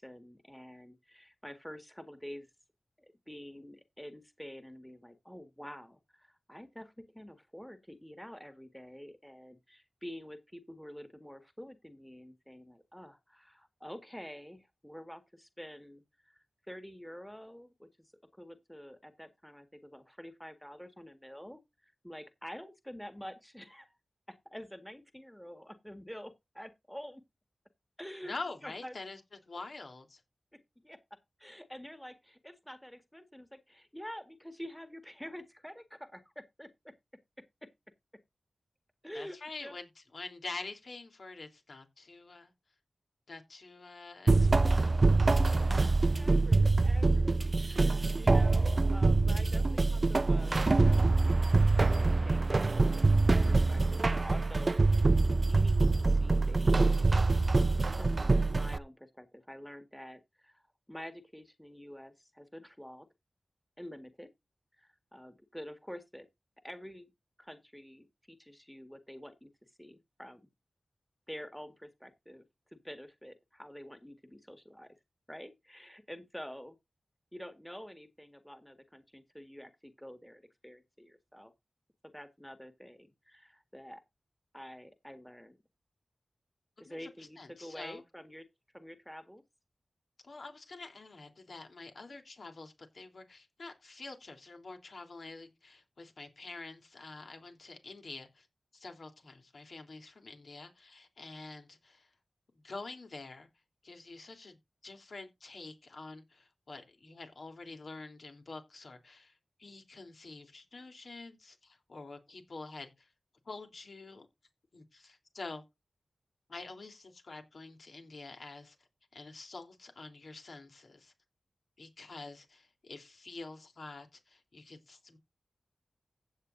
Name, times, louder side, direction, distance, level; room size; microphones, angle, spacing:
voice 1, 0.0-2.5 3.0-24.0 24.3-27.2 28.0-28.3 28.6-28.9 30.5-36.9 37.6-37.7 39.0-39.7 45.5-53.2 53.5-55.1 55.4-56.9 57.9-63.1 63.8-64.3 64.8-66.3 66.6-67.1 67.4-69.5 69.8-70.5 71.3-72.4 72.7-75.0 75.3-76.8 77.3-81.5 82.0-84.0 84.5-85.6 86.8-88.5 88.7-89.4, equal, 5° left, 1.8 m, -48 dB
voice 2, 28.2-29.2 29.5-30.2 39.1-42.5 43.3-45.0 86.9-87.1 87.4-88.0 90.2-98.5 98.7-102.1 102.5-103.5 103.8-104.6 104.8-113.1 113.5-114.3 114.7-115.6 116.5-118.8 119.1-121.1 121.8-125.2, left 3 dB, 70° left, 3.4 m, -47 dB
sound 1, 44.3-58.8, right 3 dB, 45° right, 0.6 m, -25 dB
15.5 x 8.8 x 2.7 m
wide cardioid pair, 85°, 0 cm